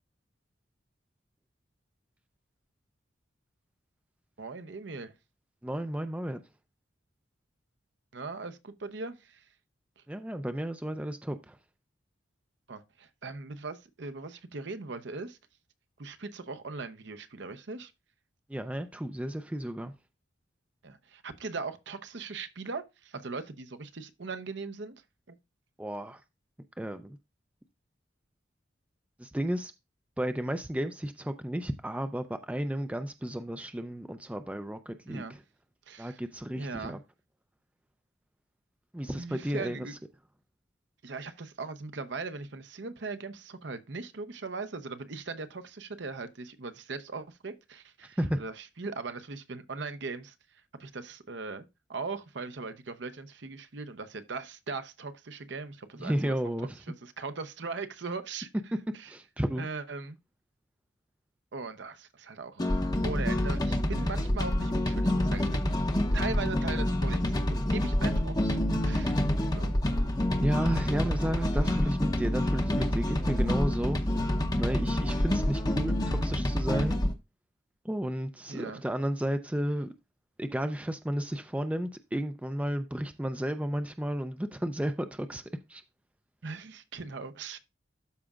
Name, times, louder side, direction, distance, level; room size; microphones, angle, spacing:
voice 1, 4.4-5.1 8.1-9.4 10.0-10.1 12.7-15.4 16.0-17.9 20.8-25.0 25.3-25.4 35.1-35.4 35.9-36.2 36.5-37.0 39.2-39.9 41.0-51.6 51.9-56.3 57.2-58.5 59.0-59.1 59.6-60.2 61.5-62.8 63.0-65.6 66.1-69.3 69.5-69.7 78.5-78.8 86.4-87.6, right 4 dB, 65° right, 0.8 m, -39 dB
voice 2, 5.6-6.4 10.1-11.6 18.5-19.9 25.8-26.2 26.8-27.2 29.2-29.7 30.2-35.4 36.0-37.0 38.9-40.0 48.2-48.4 56.0-56.8 59.1-59.7 70.4-74.3 74.6-77.0 77.8-79.9 80.4-85.8, right 1 dB, 5° right, 0.4 m, -33 dB
sound 1, 62.6-77.1, left 1 dB, 20° left, 0.7 m, -27 dB
12.5 x 4.9 x 2.4 m
head